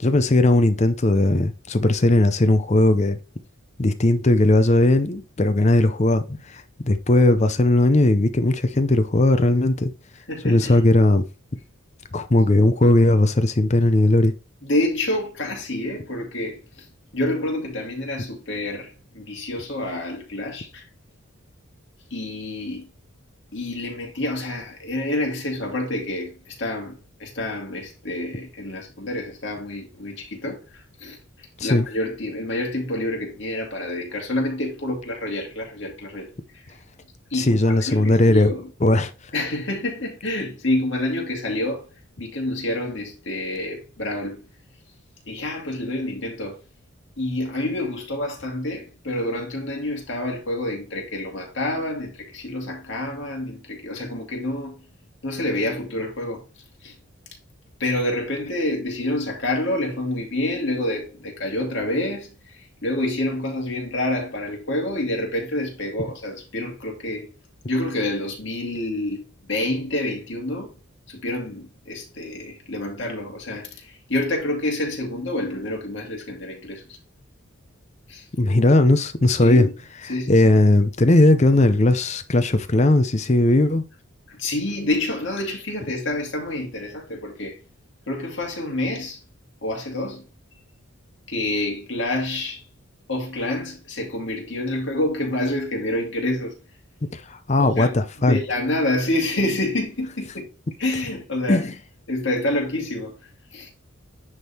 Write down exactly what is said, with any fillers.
Yo pensé que era un intento de Supercell en hacer un juego que distinto y que le vaya bien, pero que nadie lo jugaba. Después pasaron los años y vi que mucha gente lo jugaba realmente. Yo pensaba que era como que un juego que iba a pasar sin pena ni gloria. De hecho, casi, ¿eh? Porque yo recuerdo que también era súper vicioso al Clash y, y le metía, o sea, era, era exceso, aparte de que estaba, estaba este, en la secundaria, o sea, estaba muy, muy chiquito. La Sí. mayor, tie- el mayor tiempo libre que tenía era para dedicar solamente puro Clash Royale, Clash Royale, Clash Royale. Y Sí, como yo en al la año que secundaria era salió, igual. sí, como al año que salió, vi que anunciaron este Brawl. Y dije, ah, pues le doy un intento. Y a mí me gustó bastante, pero durante un año estaba el juego de entre que lo mataban, entre que sí lo sacaban, entre que, o sea, como que no, no se le veía futuro al juego. Pero de repente decidieron sacarlo, le fue muy bien, luego de, decayó otra vez, luego hicieron cosas bien raras para el juego y de repente despegó, o sea, supieron, creo que, yo creo que del dos mil veinte, veintiuno, supieron este, levantarlo, o sea, y ahorita creo que es el segundo o el primero que más les genera ingresos. Mirá, no, s- no sabía. Sí, sí, sí, sí. Eh, ¿tenés idea qué onda el Clash, Clash of Clans si sigue vivo? Sí, de hecho, no, de hecho, fíjate, está, está muy interesante porque creo que fue hace un mes o hace dos que Clash of Clans se convirtió en el juego que más les generó ingresos. Ah, O what sea, the de fuck. la nada, sí, sí, sí. O sea, está, está loquísimo.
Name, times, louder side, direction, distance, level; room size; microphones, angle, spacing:
voice 1, 0.0-3.2 3.8-9.9 10.4-11.2 12.1-14.3 31.6-31.9 37.3-38.5 38.8-39.1 78.4-79.7 80.0-83.8 97.1-98.4 101.5-101.7, left 2 dB, 30° left, 0.6 m, -18 dB
voice 2, 10.3-10.8 14.6-16.9 17.1-20.8 22.1-22.9 23.5-36.8 37.3-38.7 39.3-41.9 42.2-44.4 45.3-46.6 47.2-54.8 55.2-56.4 56.8-56.9 57.8-67.3 67.6-69.2 69.5-70.7 71.1-77.0 78.1-78.3 79.3-79.7 80.1-80.4 84.3-87.6 88.1-89.2 89.6-90.2 91.3-92.7 93.1-96.6 97.6-100.5 100.8-101.7 102.1-103.7, left 1 dB, 55° left, 2.3 m, -28 dB
9.8 x 3.6 x 4.3 m
head